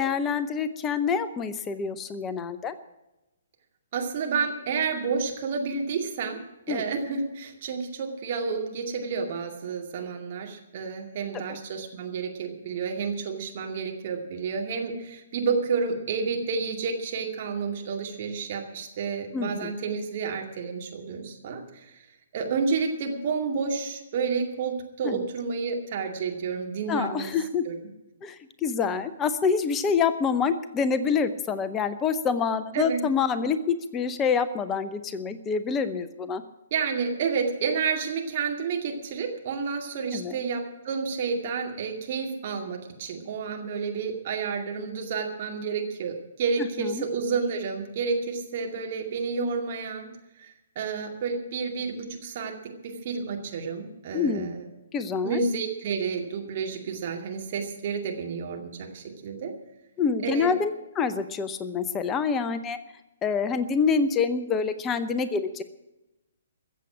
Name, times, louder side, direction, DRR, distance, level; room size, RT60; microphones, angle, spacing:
voice 1, 0.0-2.7 6.7-6.8 11.3-11.6 19.3-19.7 25.0-25.2 26.9-27.6 28.2-36.4 40.1-40.3 46.8-47.0 54.1-54.5 54.9-55.4 60.0-62.8 63.2-65.6, left 5 dB, 15° left, 12 dB, 0.7 m, -26 dB
voice 2, 3.9-6.4 6.7-22.0 22.3-27.3 27.6-27.7 32.7-33.0 36.7-50.1 50.4-52.5 52.8-54.7 55.2-59.5 60.2-60.5, right 5 dB, 40° right, 2 dB, 2.3 m, -30 dB
15.0 x 7.6 x 9.9 m, 0.97 s
figure-of-eight pair, 125°, 0 cm